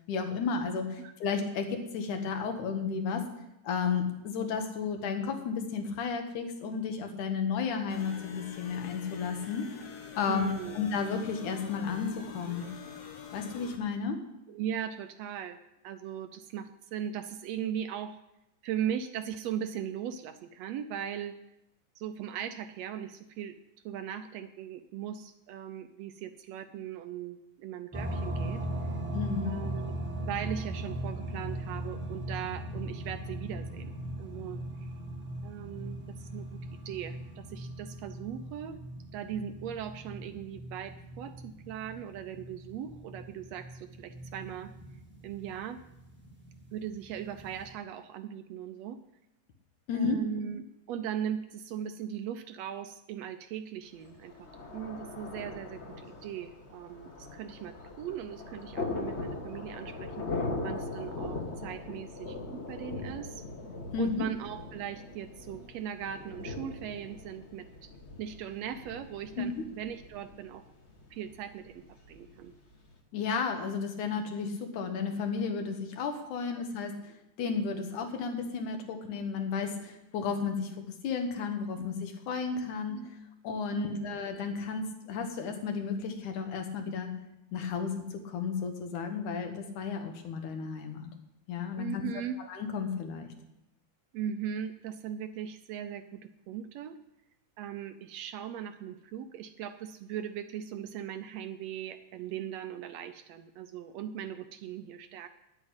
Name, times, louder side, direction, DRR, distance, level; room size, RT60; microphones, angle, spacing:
voice 1, 0.1-3.2 3.6-9.7 10.2-10.5 10.7-12.7 13.3-14.2 29.1-29.6 49.9-50.2 63.9-64.3 69.4-69.5 73.1-80.7 81.0-83.0 83.4-87.1 87.5-91.1 91.5-92.0 92.4-93.3, left 5 dB, 85° left, 5 dB, 2.9 m, -33 dB
sound 1, 7.9-13.8, left 7 dB, 65° left, 1.0 m, -45 dB
voice 2, 10.3-10.8 14.5-15.6 15.8-18.2 18.6-21.4 22.0-23.6 23.9-28.6 29.5-30.0 30.2-34.9 35.4-38.8 39.1-44.7 45.2-45.8 46.7-49.0 49.9-63.5 64.0-67.9 68.2-70.6 71.1-72.5 81.8-81.9 82.9-83.1 83.7-84.1 91.8-92.4 94.1-97.0 97.6-105.3, right 9 dB, 75° right, 9 dB, 1.7 m, -39 dB
sound 2, 27.9-47.7, right 1 dB, 10° right, 0.7 m, -39 dB
Thunder, 54.0-72.9, left 3 dB, 35° left, 1.1 m, -41 dB
10.0 x 8.0 x 8.7 m, 0.87 s
omnidirectional pair, 3.4 m